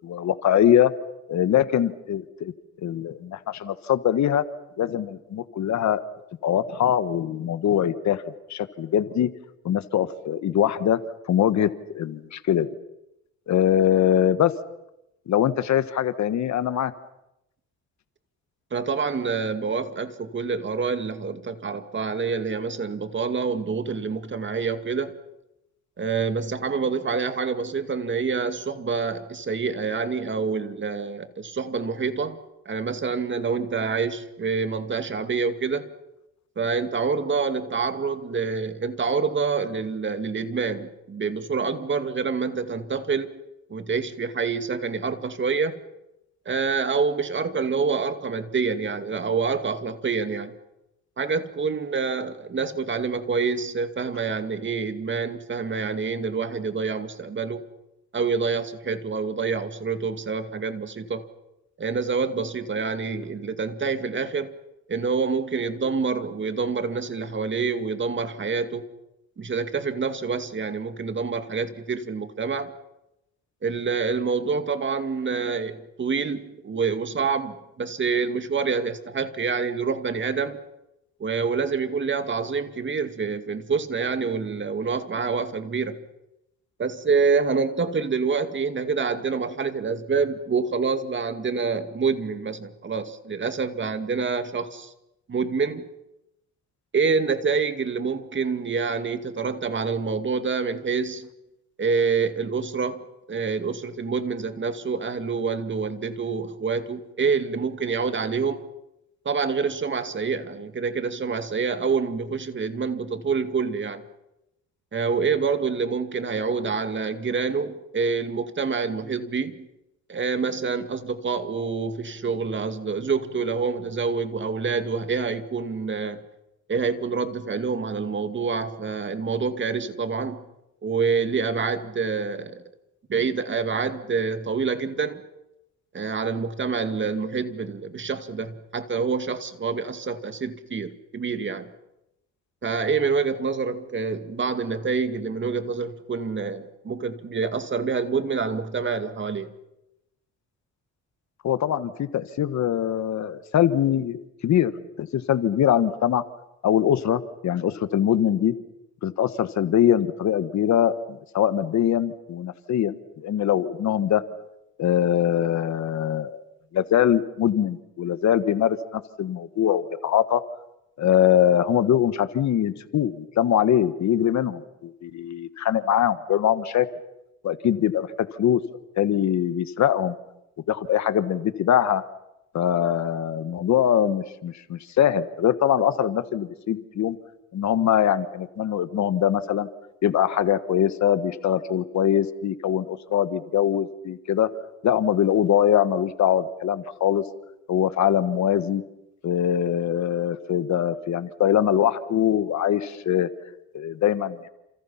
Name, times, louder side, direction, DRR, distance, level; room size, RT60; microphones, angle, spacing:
voice 1, 0.0-0.9 1.3-2.5 2.8-4.4 4.8-6.0 6.4-8.2 8.5-9.3 9.6-11.0 11.3-12.7 13.5-14.5 15.3-16.9 151.4-154.7 155.0-156.2 156.6-158.5 159.0-164.2 164.8-166.4 166.7-170.4 171.0-176.9 177.4-178.1 178.4-178.6 179.0-180.2 180.7-182.0 182.5-187.2 187.5-189.7 190.0-194.5 194.8-197.2 197.7-198.8 199.2-203.3 203.7-204.5, left 10 dB, 65° left, 12 dB, 1.5 m, -22 dB
voice 2, 18.7-25.1 26.0-32.4 32.7-35.9 36.6-43.4 43.7-45.8 46.5-50.6 51.2-57.6 58.1-61.2 61.8-64.5 64.9-68.8 69.4-72.7 73.6-80.6 81.2-86.0 86.8-94.9 95.3-95.9 96.9-101.3 101.8-103.0 103.3-108.6 109.2-114.0 114.9-119.7 120.1-126.2 126.7-130.4 130.8-132.6 133.1-135.2 135.9-141.7 142.6-149.5, right 5 dB, 40° right, 9 dB, 2.4 m, -27 dB
30.0 x 28.0 x 5.8 m, 0.87 s
cardioid pair, 90°, 30 cm